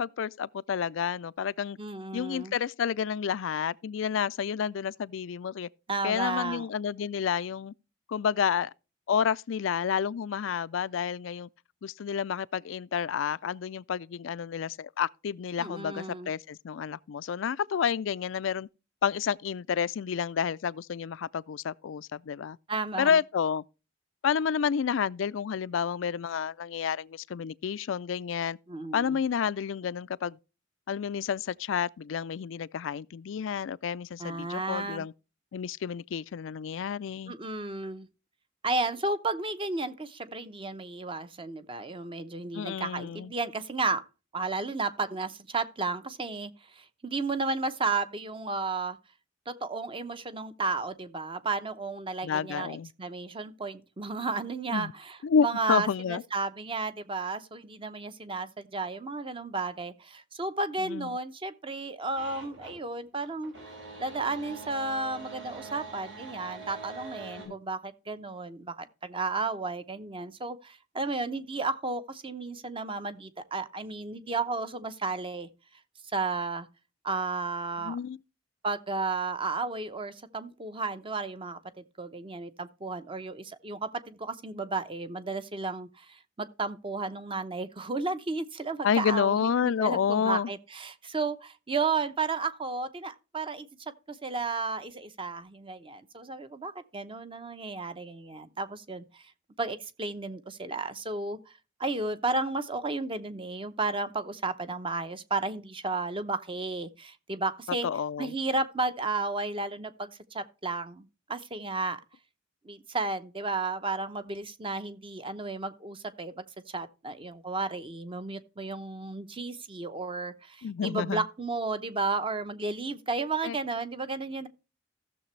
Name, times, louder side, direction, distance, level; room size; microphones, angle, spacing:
voice 1, 0.0-1.8 2.1-5.7 6.0-7.7 8.1-8.7 9.1-11.5 11.8-18.7 19.0-22.6 23.0-23.6 24.2-28.6 28.9-30.4 30.9-35.1 35.5-37.3 42.5-43.3 52.2-52.9 54.7-54.9 55.2-56.2 60.8-61.1 67.5-67.6 77.8-78.2 88.8-90.5 107.8-108.3 120.6-121.2 123.4-123.6, left 7 dB, 80° left, 0.4 m, -30 dB
voice 2, 1.8-2.5 5.9-6.7 15.6-16.3 22.7-23.2 28.7-29.2 34.2-35.0 37.3-38.1 38.6-44.0 44.3-49.0 49.5-63.5 64.0-75.5 76.1-76.7 77.0-78.0 78.6-99.2 99.6-101.4 101.8-107.9 108.2-112.0 112.6-124.5, right 3 dB, 25° right, 0.7 m, -33 dB
sound 1, 62.2-62.8 63.2-67.5, right 3 dB, 75° right, 5.8 m, -44 dB
15.0 x 6.7 x 3.2 m
head